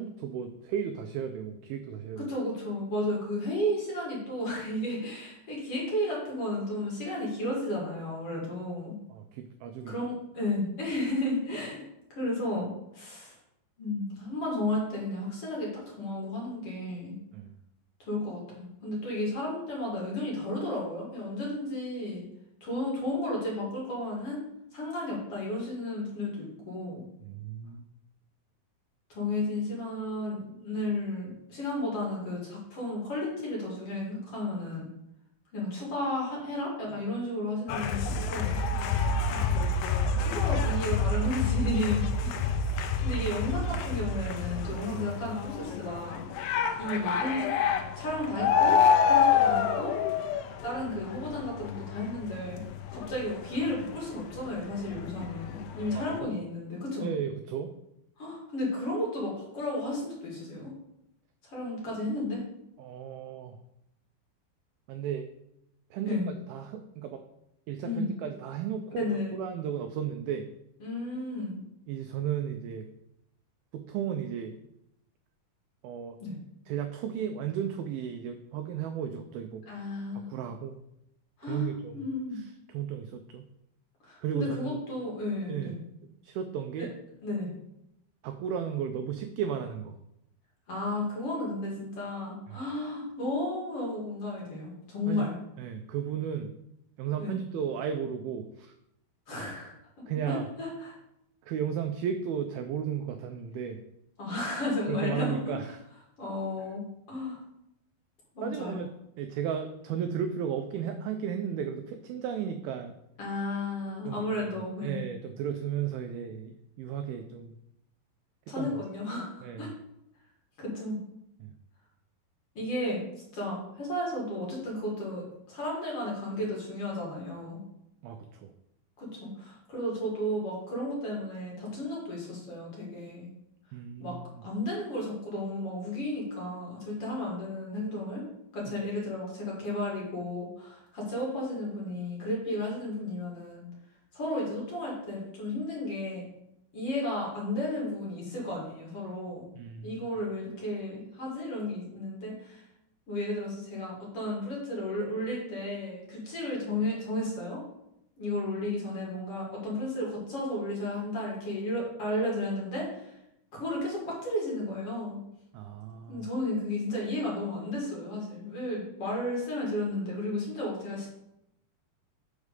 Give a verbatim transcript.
또 뭐 회의도 다시 해야 되고 기획도 다시 해야 되고. 그쵸, 그쵸. 맞아요. 그 회의 시간이 또 이게 기획 회의 같은 거는 좀 시간이 길어지잖아요, 아무래도. 아, 기, 아주 그럼, 네. 그래서 음, 한 번 정할 때 그냥 확실하게 딱 정하고 하는 게 음. 좋을 것 같아요. 근데 또 이게 사람들마다 의견이 다르더라고요. 그냥 언제든지 좋은, 좋은 걸로 어차피 바꿀 거면은 상관이 없다 이러시는 분들도 있고, 음. 정해진 시간을, 시간보다는 그 작품 퀄리티를 더 중요하게 생각하면은 그냥 추가해라? 약간 이런 식으로 하시는 분들도 있고, 이게 다른 건지. 근데 이게 영상 같은 경우에는 또 영상도 약간 프로세스가 이미 막 촬영 다 했고, 편집 다 했고, 다른 그 후보장 같은 것도 다 했는데 갑자기 뭐 기회를 바꿀 수는 없잖아요, 사실 영상은. 이미 촬영본이 있는데, 그쵸? 네, 그쵸. 근데 그런 것도 막 바꾸라고 하신 적도 있으세요? 촬영까지 했는데? 어, 근데 편집까지 네. 다, 그러니까 막 일 차 음. 편집까지 다 해놓고 바꾸라는 적은 없었는데, 음. 이제 저는 이제 보통은 이제 어 네. 제작 초기에 완전 초기에 이제 확인하고 이제 갑자기 뭐 아. 바꾸라고 그런 게 좀 음. 종종 있었죠. 그리고 근데 그것도 네. 네, 싫었던 게 네. 네. 바꾸라는 걸 너무 쉽게 말하는 거. 아, 그거는 근데 진짜 네. 너무너무 공감이 돼요. 정말. 네, 그분은 영상 편집도 네. 아예 모르고 그냥 그 영상 기획도 잘 모르는 것 같았는데 아, 정말요? 말하니까 어... 맞아요. 제가 전혀 들을 필요가 없긴 하, 하긴 했는데 그래도 팀장이니까 아, 좀, 아무래도 네. 네, 좀 들어주면서 이제 유하게 좀 찾았군요. 네. 그쵸. 네. 이게 진짜 회사에서도 어쨌든 그것도 사람들 간의 관계도 중요하잖아요. 아, 그쵸. 그쵸. 그래서 저도 막 그런 것 때문에 다툰 적도 있었어요. 되게 음. 막 안 되는 걸 자꾸 너무 막 우기니까 절대 하면 안 되는 행동을. 그러니까 제 예를 들어 막 제가 개발이고 같이 작업하시는 분이 그래픽을 하시는 분이면은 서로 이제 소통할 때 좀 힘든 게 이해가 안 되는 부분이 있을 거 아니에요, 서로. 음. 이거를 왜 이렇게 하지? 이런 게 있는데 뭐 예를 들어서 제가 어떤 프로젝트를 올- 올릴 때 규칙을 정해, 정했어요. 이걸 올리기 전에 뭔가 어떤 프로세스를 거쳐서 올리셔야 한다 이렇게 일러- 알려드렸는데 그거를 계속 빠뜨리시는 거예요. 아, 음, 저는 그게 진짜 이해가 너무 안 됐어요, 사실. 왜 말을 쓰면 드렸는데 그리고 심지어 막 제가 시-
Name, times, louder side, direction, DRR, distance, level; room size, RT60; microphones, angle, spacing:
voice 1, 0.0-2.3 9.1-10.0 17.3-17.5 27.3-27.9 39.0-39.7 56.0-56.1 57.0-57.7 62.8-63.6 64.9-65.3 65.9-67.2 67.7-69.1 69.4-70.5 71.9-72.9 73.7-74.6 75.8-76.2 76.7-79.6 80.3-80.8 81.4-82.0 82.3-83.5 84.2-84.8 85.5-85.8 86.2-86.9 88.2-90.0 92.5-92.6 95.1-95.3 95.6-96.5 97.0-98.7 100.1-100.5 101.4-103.8 104.9-105.8 108.4-108.9 109.2-112.9 114.0-114.4 114.8-117.5 118.6-118.8 119.4-119.7 121.4-121.5 128.0-128.5 133.7-134.4 138.7-138.8 149.6-150.1 165.5-166.3, right 8 dB, 90° right, 6 dB, 2.1 m, -34 dB
voice 2, 2.2-9.0 9.9-11.9 12.2-12.7 12.9-13.4 13.8-17.1 18.1-22.2 22.6-24.4 24.7-27.0 29.1-34.9 35.5-39.1 40.2-42.4 43.0-46.2 46.8-47.5 48.0-50.0 50.6-52.6 52.9-57.1 58.2-60.7 61.4-62.4 66.0-66.3 67.8-68.1 68.9-69.4 70.8-71.6 76.2-76.4 79.7-80.3 81.4-82.4 84.0-85.8 86.8-86.9 87.2-87.5 90.7-95.3 97.2-97.4 99.3-99.7 100.3-100.9 104.2-105.5 106.2-107.4 108.3-108.9 113.2-115.0 118.5-119.7 120.6-121.0 122.5-123.1 123.3-127.6 129.0-133.3 134.0-134.2 134.4-138.2 138.5-143.7 144.1-146.2 146.7-149.5 149.8-152.7 153.1-157.6 158.2-163.1 163.5-165.2 166.1-171.1, left 1 dB, 40° left, -3 dB, 2.6 m, -33 dB
sound 1, 37.7-54.5 54.8-56.2, left 5 dB, 90° left, 2.1 m, -28 dB
6.2 x 4.9 x 6.6 m, 0.82 s
omnidirectional pair, 4.9 m